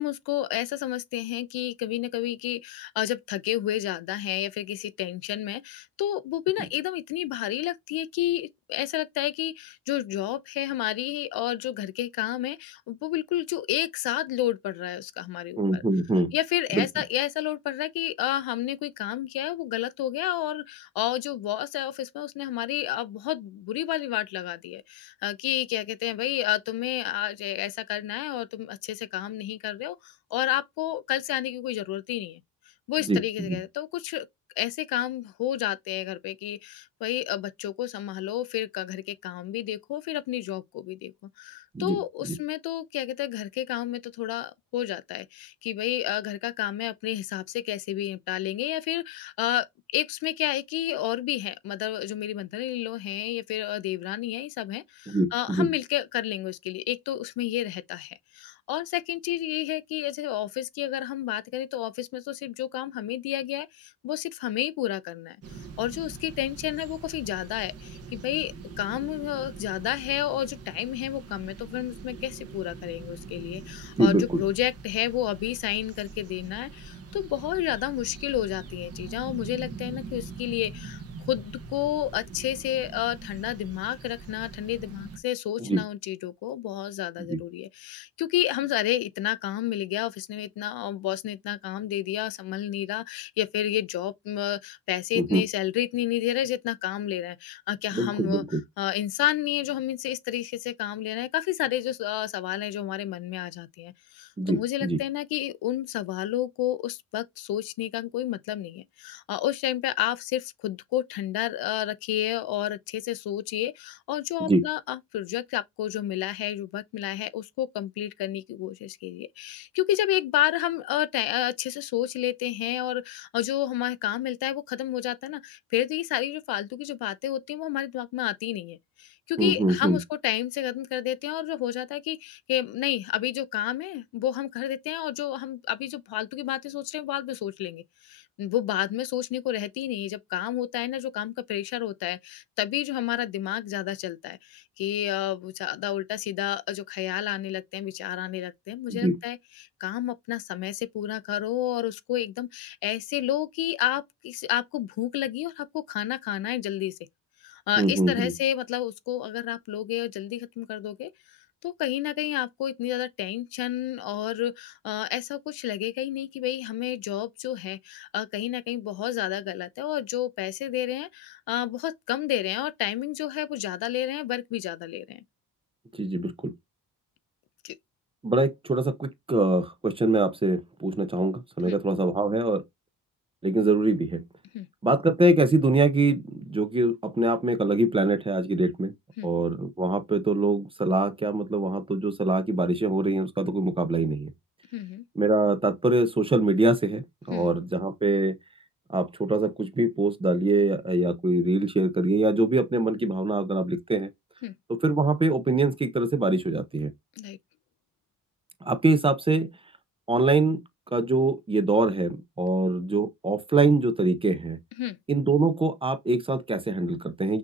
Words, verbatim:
हम उसको ऐसा समझते हैं कि कभी न कभी कि अ, जब थके हुए ज़्यादा हैं या फिर किसी टेंशन में, तो वो भी ना एकदम इतनी भारी लगती है कि ऐसा लगता है कि जो जॉब है हमारी और जो घर के काम है, वो बिल्कुल जो एक साथ लोड पड़ रहा है उसका हमारे हुँ, ऊपर। हुँ, हुँ। या फिर ऐसा बिल्कुल। या ऐसा लोड पड़ रहा है कि अ, हमने कोई काम किया है वो गलत हो गया और और जो बॉस है ऑफिस में उसने हमारी अ, बहुत बुरी वाली वाट लगा दी है, अ, कि क्या कहते हैं भाई, अ, तुम्हें आज ऐसा करना है और तुम अच्छे से काम नहीं कर रहे हो और आपको कल से आने की कोई ज़रूरत ही नहीं है। वो इस जी, तरीके से कह जी। रहे तो कुछ ऐसे काम हो जाते हैं घर पे कि भई अ, बच्चों को सँभालो, फिर क घर के काम भी देखो, फिर अपनी जॉब को भी देखो। तो जी, जी। उसमें तो क्या कहते हैं घर के काम में तो थोड़ा हो जाता है कि भई अ, घर का काम है अपने हिसाब से कैसे भी निपटा लेंगे या फिर अ, एक उसमें क्या है कि और भी है, मतलब जो मेरी मदर इन लॉ हैं या फिर अ, देवरानी है, ये सब हैं। जी, अ, हम जी। मिलके कर लेंगे उसके लिए, एक तो उसमें ये रहता है। और सेकंड चीज़ ये है कि जैसे ऑफ़िस की अगर हम बात करें तो ऑफ़िस में तो सिर्फ़ जो काम हमें दिया गया है, वो सिर्फ़ हमें ही पूरा करना है। और जो उसकी टेंशन है वो काफ़ी ज़्यादा है कि भई काम अ, ज़्यादा है और जो टाइम है वो कम है, तो फिर हम उसमें कैसे पूरा करेंगे उसके लिए? जी, और जो बिल्कुल। प्रोजेक्ट है वो अभी साइन करके देना है, तो बहुत ज़्यादा मुश्किल हो जाती हैं चीज़ें और मुझे लगता है ना कि उसके लिए खुद को अच्छे से अ, ठंडा दिमाग रखना, ठंडे दिमाग से जी, सोचना उन चीज़ों को बहुत ज़्यादा जी। ज़रूरी है। क्योंकि हम अरे इतना काम मिल गया, ऑफ़िस ने इतना अ, बॉस ने इतना काम दे दिया, संभल नहीं रहा या फिर ये जॉब म पैसे हुँ, इतने, हुँ। सैलरी इतनी नहीं दे रहा है जितना काम ले रहा है। अ, क्या हम बिल्कुल, बिल्कुल। अ, इंसान नहीं है जो हम इनसे इस तरीके से काम ले रहे हैं? काफ़ी सारे जो स अ, सवाल हैं जो हमारे मन में आ जाते हैं। तो जी, मुझे जी। लगता है ना कि उन सवालों को उस वक़्त सोचने का कोई मतलब नहीं है। अ, उस टाइम पे आप सिर्फ़ खुद को ठंडा अ, रखिए और अच्छे से सोचिए और जो जी, अपना अ, प्रोजेक्ट आपको जो मिला है, जो वर्क मिला है, उसको कंप्लीट करने की कोशिश कीजिए। क्योंकि जब एक बार हम अ, ट अ, अच्छे से सोच लेते हैं और अ, जो हमारा काम मिलता है वो ख़त्म हो जाता है ना, फिर तो ये सारी जो फ़ालतू की जो बातें होती हैं वो हमारे दिमाग में आती ही नहीं है। हुँ, क्योंकि हुँ, हम हुँ। उसको टाइम से ख़त्म कर देते हैं और जो हो जाता है कि कि नहीं अभी जो काम है वो हम कर देते हैं और जो हम अभी जो फ़ालतू की बातें सोच रहे हैं, बाद में सोच लेंगे। वो बाद में सोचने को रहती ही नहीं है। जब काम होता है ना, जो काम का प्रेशर होता है, तभी जो हमारा दिमाग ज़्यादा चलता है कि अ, वो ज़्यादा उल्टा-सीधा जो ख़्याल आने लगते हैं, विचार आने लगते हैं। मुझे जी, लगता है काम अपना समय से पूरा करो और उसको एकदम ऐसे लो कि आप किस आपको भूख लगी और आपको खाना खाना है जल्दी से। अ, हुँ, इस हुँ, तरह हुँ। से मतलब उसको अगर आप लोगे और जल्दी ख़त्म कर दोगे, तो कहीं न कहीं आपको इतनी ज़्यादा टेंशन और अ, ऐसा कुछ लगेगा ही नहीं कि भई हमें जॉब जो है अ, कहीं न कहीं बहुत ज़्यादा गलत है और जो पैसे दे रहे हैं अ, बहुत कम दे रहे हैं और टाइमिंग जो है वो ज़्यादा ले रहे हैं, वर्क भी ज़्यादा ले रहे हैं। जी, जी, बिल्कुल। जी। बड़ा एक छोटा-सा क्विक अ, क्वेश्चन मैं आपसे पूछना चाहूँगा। समय हुँ, का थोड़ा-सा अभाव है और लेकिन ज़रूरी भी है। हुँ, बात करते हैं एक ऐसी दुनिया की जो कि अपने आप में एक अलग ही प्लैनेट है आज की डेट में हुँ, और वहाँ पे तो लोग सलाह क्या मतलब वहाँ तो जो सलाह की बारिशें हो रही हैं उसका तो कोई मुकाबला ही नहीं है। हुँ, हुँ, मेरा तात्पर्य सोशल मीडिया से है हुँ, और जहाँ पे आप छोटा-सा कुछ भी पोस्ट डालिए या या कोई रील शेयर करिए या जो भी अपने मन की भावना अगर आप लिखते हैं, हुँ, तो फिर वहाँ पे ओपिनियंस की एक तरह से बारिश हो जाती है। राइट। आपके हिसाब से ऑनलाइन का जो ये दौर है और जो ऑफ़लाइन जो तरीके हैं, हुँ। इन दोनों को आप एक साथ कैसे हैंडल करते हैं?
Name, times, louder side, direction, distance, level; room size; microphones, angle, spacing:
voice 1, 0.0-15.8 16.3-32.4 32.9-34.3 34.6-41.1 41.4-49.7 49.9-65.4 65.8-81.0 81.3-156.9 157.4-161.1 161.6-175.2 177.6-177.7 181.6-181.8 184.5-184.7 189.2-189.3 194.7-195.0 197.3-197.5 204.4-204.5 207.2-207.4 214.8-215.0, left 13 dB, 80° left, 0.6 m, -30 dB
voice 2, 15.6-16.3 16.7-16.9 33.1-33.6 41.7-42.0 55.1-55.7 74.0-74.4 85.7-85.8 87.3-87.4 95.2-95.4 97.9-98.6 104.4-105.0 114.4-114.6 129.4-130.0 148.9-149.2 157.8-158.3 176.0-176.5 178.2-182.6 183.4-184.2 184.8-188.9 189.2-194.3 195.2-198.4 198.9-204.1 204.8-206.9 208.7-209.5 210.1-210.6 210.9-214.6 215.1-217.4, right 2 dB, 15° right, 0.4 m, -24 dB
sound 1, 65.4-85.2, right 4 dB, 40° right, 1.1 m, -43 dB
6.2 x 2.7 x 2.4 m
cardioid pair, 145°, 36 cm